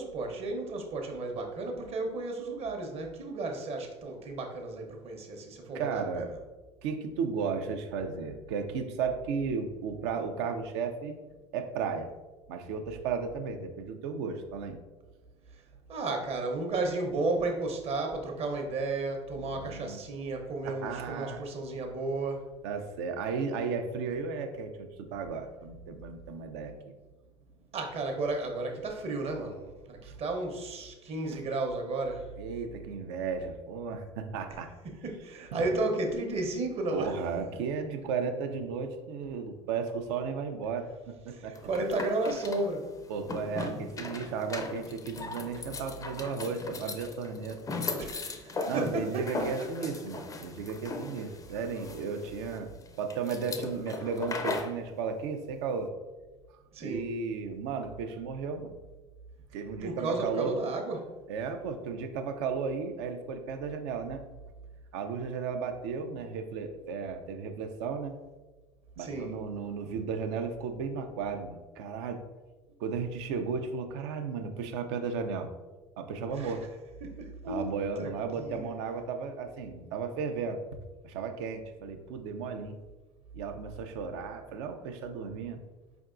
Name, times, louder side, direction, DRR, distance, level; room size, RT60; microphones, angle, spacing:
voice 1, 0.0-6.3 15.9-22.4 27.7-32.3 35.0-37.1 41.3-42.8 48.0-49.5 56.7-57.1 59.8-61.1 69.0-69.3 76.4-76.5 77.0-77.6 78.0-78.1 78.4-78.7, right 2 dB, 45° right, 3 dB, 0.8 m, -33 dB
voice 2, 5.7-6.3 6.8-11.2 11.5-12.1 12.5-14.8 19.3-20.0 20.6-21.4 22.6-26.7 30.0-30.1 31.3-31.4 32.4-34.7 35.5-35.6 36.9-41.5 43.1-47.6 48.7-52.7 53.0-55.9 56.8-58.7 59.5-60.6 61.3-64.2 64.9-68.1 69.0-72.2 72.8-75.5 76.0-76.6 77.4-80.6 81.0-82.7 83.3-85.6, right 5 dB, 70° right, 6 dB, 0.5 m, -34 dB
sound 1, 41.5-54.8, left 3 dB, 25° left, 0.4 m, -38 dB
4.6 x 3.5 x 2.5 m, 1.2 s
hypercardioid pair, 70°, 15 cm